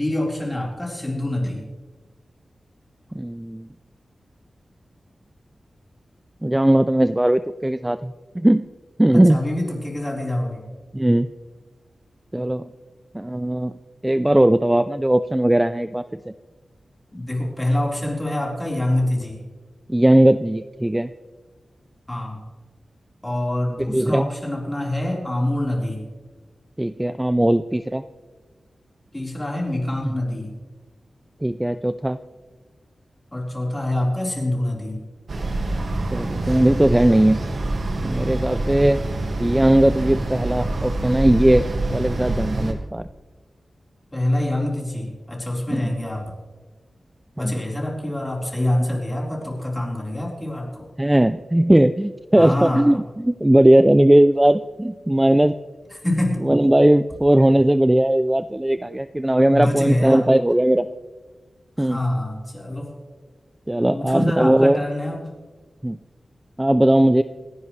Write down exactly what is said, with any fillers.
D option है आपका सिंधु नदी। हम्म, जाऊंगा तो मैं इस बार भी तुक्के के साथ ही। अच्छा, अभी भी तुक्के के साथ ही जाओगे? हम्म। चलो, अ, एक बार और बताओ आप ना, जो ऑप्शन वगैरह हैं एक बार फिर से। देखो, पहला ऑप्शन तो है आपका यंगतजी। यंगत जी, ठीक है। हाँ। और फिर दूसरा दूसरा? ऑप्शन अपना है आमूल नदी। ठीक है, आमोल। तीसरा? तीसरा है मिकांग नदी। ठीक है, चौथा? और चौथा है आपका सिंधु नदी। चलो, सिंधु तो खैर नहीं है मेरे हिसाब से। यंगत जी पहला ऑप्शन है, ये वाले के साथ जाऊंगा मैं इस बार। पहला यंगतजी, अच्छा उसमें हम्म। जाएंगे आप? बच हाँ। गए सर आपकी बार, आप सही आंसर दिया, आपका तुक्का काम कर गया आपकी बार तो। है। चलो, हाँ। बढ़िया था, नहीं गई इस बार। माइनस वन बाई फोर होने से बढ़िया है इस बार। चलो, एक आ गया, कितना हो गया मेरा? बच पॉइंट गए सेवन आप। फाइव हो गया मेरा। हम्म। हाँ चलो, चलो, आप पूछो सर, बताओ आपका बोलो। टर्न है अब। हम्म, आप बताओ मुझे।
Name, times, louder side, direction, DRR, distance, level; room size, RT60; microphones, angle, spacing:
voice 1, 0.0-1.6 9.1-10.7 17.1-19.4 22.1-22.4 23.2-26.0 29.1-30.5 33.3-35.0 44.1-46.3 47.4-50.9 52.3-52.9 56.0-56.4 59.5-60.3 61.8-63.0 63.9-65.3, left 1 dB, 15° left, -2 dB, 4.2 m, -25 dB
voice 2, 3.1-3.7 6.4-8.6 9.0-9.4 10.9-11.3 12.3-12.7 13.1-13.7 14.0-16.2 19.9-21.1 23.9-24.3 26.8-28.0 30.0-30.1 31.4-32.2 36.1-37.4 38.0-39.0 39.4-43.1 45.7-45.9 47.4-47.6 51.0-55.5 56.4-60.9 61.8-62.0 63.7-64.8 65.8-66.0 66.6-67.2, right 1 dB, 10° right, 12 dB, 0.4 m, -18 dB
sound 1, 35.3-42.7, right 2 dB, 65° right, 1.9 m, -26 dB
28.5 x 10.5 x 3.2 m, 1.3 s
wide cardioid pair, 110°, 0 cm